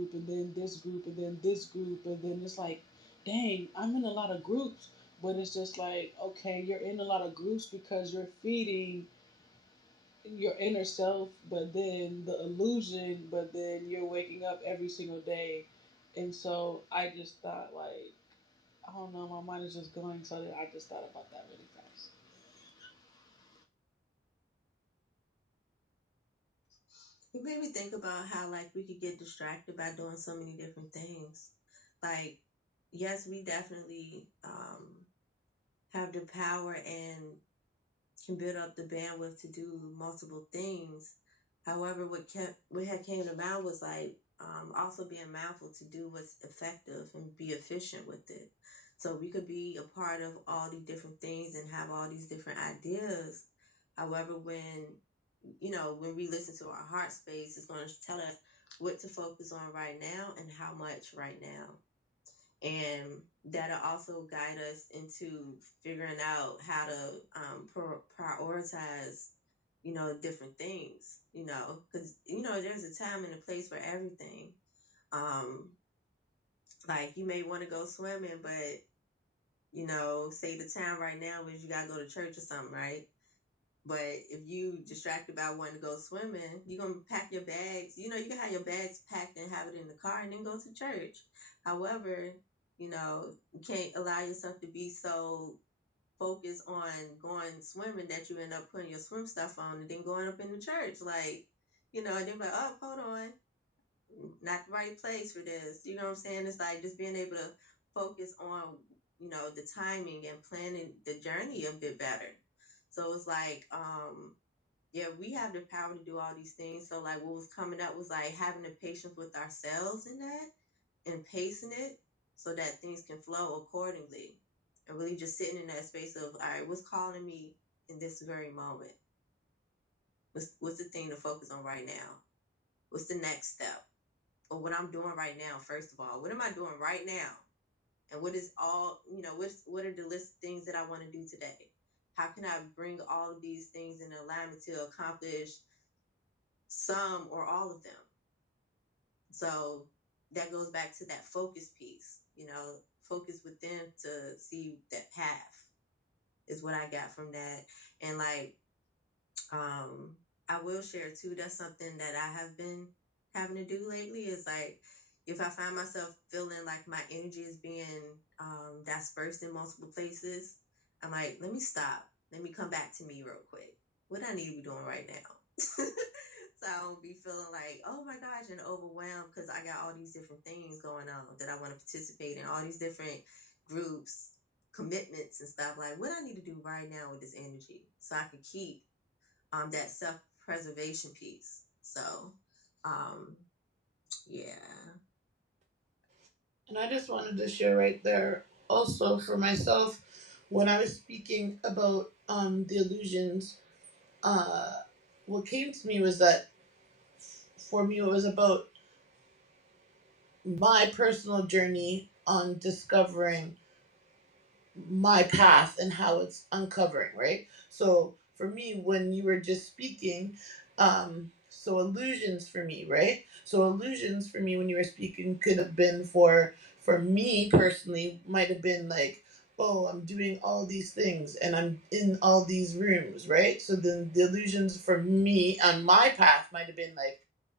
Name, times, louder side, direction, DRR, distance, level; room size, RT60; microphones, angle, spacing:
voice 1, 0.0-9.3 10.2-18.1 18.8-23.5, left 1 dB, 20° left, 4 dB, 0.5 m, -37 dB
voice 2, 26.9-31.5 32.0-32.3 32.9-35.0 35.9-37.4 38.2-41.0 41.6-44.1 44.4-53.4 54.0-54.9 55.4-58.3 58.8-61.8 62.6-65.6 65.8-69.1 69.8-74.5 75.1-75.7 76.8-78.8 79.7-83.0 83.8-91.1 91.4-92.4 92.8-95.5 96.2-101.4 101.9-103.3 104.1-107.5 108.0-108.8 109.2-112.3 113.0-114.3 114.9-120.5 121.1-121.9 122.4-124.3 124.9-127.5 127.9-128.9 130.3-132.2 132.9-133.8 134.5-137.4 138.1-141.6 142.2-145.6 146.7-148.0 149.3-149.8 150.3-152.8 153.1-155.6 156.5-158.5 159.5-160.2 160.5-162.9 163.3-165.0 165.3-170.4 171.0-172.0 172.3-173.7 174.1-175.2 175.6-184.2 184.7-187.8 188.0-188.7 189.5-190.1 190.5-191.5 191.8-192.3 192.8-193.4 194.3-195.0, left 2 dB, 75° left, 5 dB, 0.7 m, -40 dB
voice 3, 196.7-198.4 198.7-200.2 200.5-202.0 202.3-203.5 204.2-204.8 205.3-206.4 207.7-208.6 210.4-212.0 212.3-213.5 214.8-217.4 217.7-218.1 218.4-221.3 221.6-226.5 226.9-229.1 229.6-237.1, right 2 dB, 40° right, 4 dB, 0.6 m, -27 dB
2.8 x 2.0 x 3.8 m, 0.23 s
head